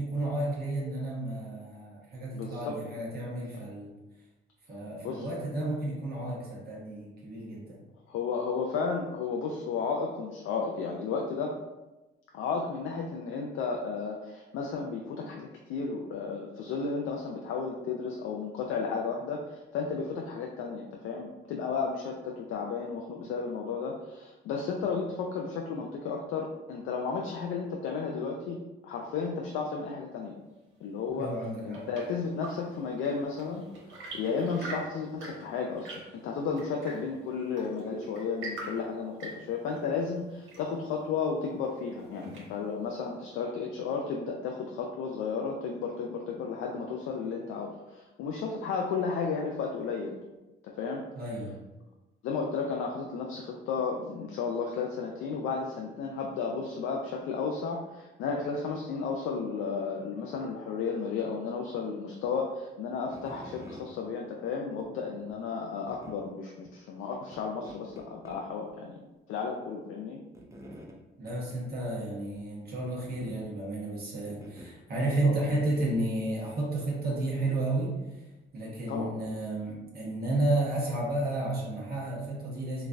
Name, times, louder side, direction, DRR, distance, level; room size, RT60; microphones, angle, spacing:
voice 1, 0.0-3.9 4.7-7.8 31.1-31.8 51.1-51.6 71.2-77.9 78.5-82.9, right 2 dB, 50° right, -4 dB, 1.0 m, -32 dB
voice 2, 2.3-2.8 5.0-5.3 8.1-11.5 12.3-30.3 30.8-31.3 31.6-33.7 34.1-35.9 36.2-50.2 50.8-51.0 52.2-69.0 69.3-70.2 75.2-75.6 78.9-79.1, left 5 dB, 80° left, 0 dB, 0.4 m, -33 dB
Chirp tweet / Engine / Tap, 31.3-42.8, right 2 dB, 80° right, 1.2 m, -45 dB
sound 1, 63.1-63.9 64.8-64.9 65.9-66.2 67.3-67.4 67.6-68.4 68.7-68.8 70.3-71.0 71.3-71.6 71.9-72.0 72.3-72.4 73.0-73.4 74.4-74.7 75.4-76.0 77.3-77.9 79.2-79.3, equal, 15° right, 0.6 m, -48 dB
3.8 x 2.2 x 2.5 m, 1.0 s
cardioid pair, 90°, 20 cm